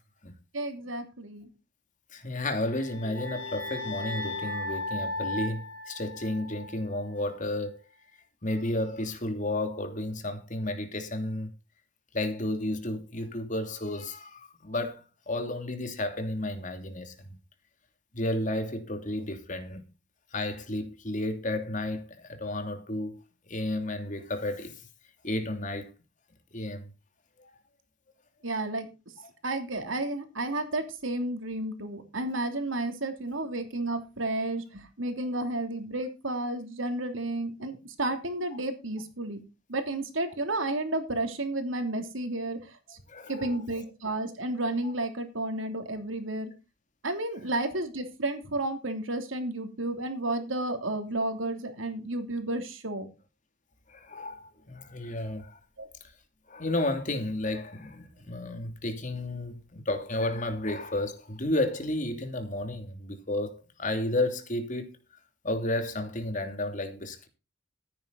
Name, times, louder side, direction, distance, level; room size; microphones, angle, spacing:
voice 1, 0.5-1.5 28.4-28.9 29.4-39.4 39.7-43.0 43.3-46.5 47.0-53.1 55.8-55.9, right 2 dB, 80° right, 3.0 m, -32 dB
voice 2, 2.1-7.8 8.4-11.5 12.1-17.3 18.1-19.8 20.3-23.2 23.5-24.9 25.2-25.9 26.5-26.9 27.4-27.5 43.1-43.6 53.9-55.6 56.5-65.0 65.4-67.3, left 1 dB, 40° left, 2.8 m, -32 dB
sound 1, 2.5-6.8, left 2 dB, 75° left, 4.0 m, -36 dB
15.0 x 9.7 x 4.1 m
head